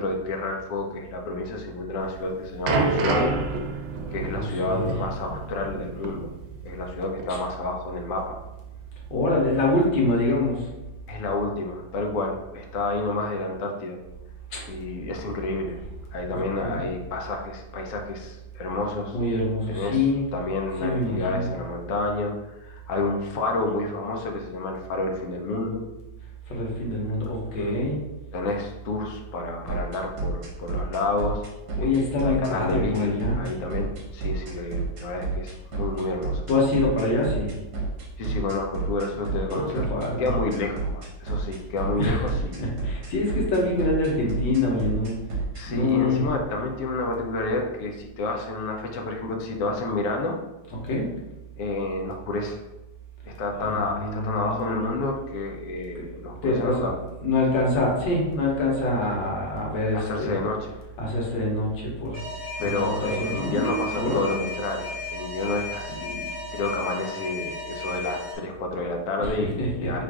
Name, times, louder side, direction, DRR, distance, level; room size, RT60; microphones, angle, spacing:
voice 1, 0.0-3.4 4.1-6.3 6.6-8.4 11.1-14.0 14.7-15.8 16.1-19.2 19.7-25.8 27.6-27.7 28.3-31.4 31.8-36.4 38.2-39.9 40.2-42.6 45.5-50.4 51.6-52.6 53.3-56.9 59.9-60.7 62.6-66.2 66.5-70.0, left 2 dB, 65° left, 2 dB, 0.8 m, -29 dB
sound 1, 2.1-6.9 7.2-7.4 8.1-8.2, right 3 dB, 90° right, 1.3 m, -29 dB
voice 2, 4.1-4.9 9.1-10.7 14.5-14.6 16.3-16.8 19.1-20.3 20.8-21.5 26.5-28.0 31.8-33.5 36.5-37.5 39.5-39.6 39.9-40.3 42.0-42.2 42.6-45.2 45.6-46.3 50.8-51.1 53.6-54.9 56.0-56.1 56.4-56.9 57.2-60.4 61.0-62.2 62.6-64.3 66.0-66.2 69.2-69.3 69.6-70.0, left 2 dB, 80° left, -2 dB, 1.7 m, -25 dB
sound 2, 29.7-45.6, right 3 dB, 65° right, 1.3 m, -30 dB
Alarm, 62.1-68.4, left 4 dB, 20° right, 0.9 m, -35 dB
3.7 x 2.5 x 4.6 m, 1.0 s
omnidirectional pair, 2.0 m